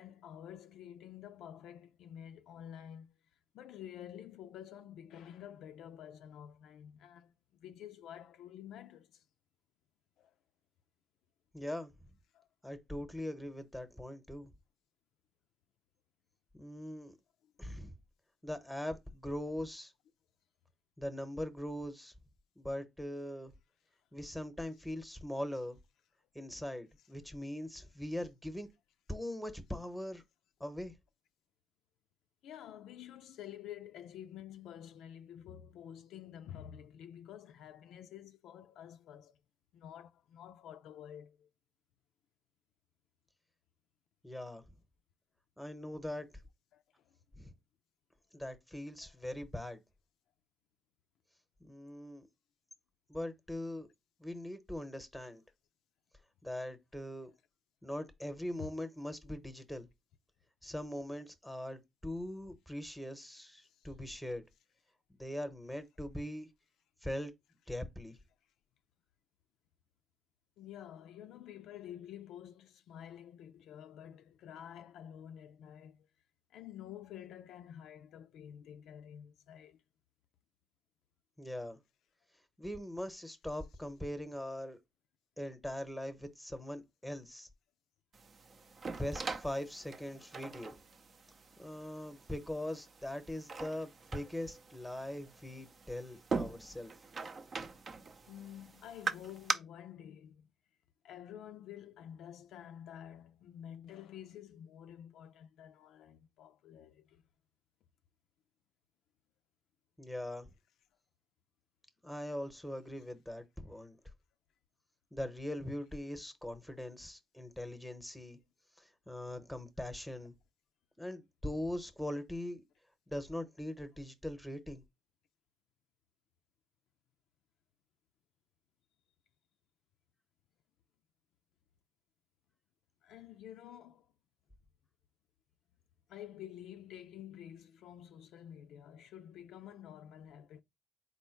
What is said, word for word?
hours creating the perfect image online, but rarely focus on becoming a better person offline, and which is what truly matters. Yeah, I totally agree with that point too. Mm, the app grows, the number grows, but uh, we sometimes feel smaller inside, which means we are giving too much power away. Yeah, we should celebrate achievements personally before posting them publicly because happiness is for us first, not not for the world. Yeah, I know that that feels very bad. Mm, but uh, we need to understand that uh, not every moment must be digital. Some moments are too precious to be shared. They are meant to be felt deeply. Yeah, you know, people deeply post smiling picture but cry alone at night, and no filter can hide the pain they carry inside. Yeah, we must stop comparing our entire life with someone else best five seconds video, uh, because that is the biggest lie we tell ourselves. Mm, I hope one day everyone will understand that mental peace is more important than online popularity. Yeah, I also agree with that point. The real beauty is confidence, intelligence, uh, compassion, and those quality does not need a digital rating. And you know, I believe taking breaks from social media should become a normal habit.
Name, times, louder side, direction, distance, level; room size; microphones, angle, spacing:
voice 1, 0.0-3.1 3.5-7.3 7.6-9.1 10.2-10.3 12.3-12.4 32.4-39.3 39.7-41.5 46.7-46.8 58.6-58.7 70.6-76.1 76.5-79.8 98.3-100.5 101.0-107.2 133.0-134.0 136.1-140.6, left 10 dB, 80° left, 0.3 m, -50 dB
voice 2, 11.5-11.9 12.6-14.5 16.5-17.2 17.6-18.0 18.4-19.9 21.0-22.1 22.6-23.5 24.1-25.8 26.3-28.7 29.1-30.2 30.6-30.9 44.2-44.6 45.6-46.3 47.4-47.5 48.3-49.8 51.6-52.3 53.1-53.9 54.2-55.4 56.4-57.3 57.8-59.9 60.6-64.4 65.1-66.5 67.0-67.3 67.7-68.2 81.4-81.8 82.6-84.8 85.4-87.5 88.9-90.8 91.6-96.9 110.0-110.5 112.0-114.0 115.1-118.4 118.8-120.3 121.0-122.6 123.1-124.8, left 1 dB, ahead, 0.9 m, -41 dB
Open door quickly close it slowly, 88.1-99.5, right 4 dB, 45° right, 0.5 m, -42 dB
4.3 x 2.1 x 4.4 m
cardioid pair, 90°, 0 cm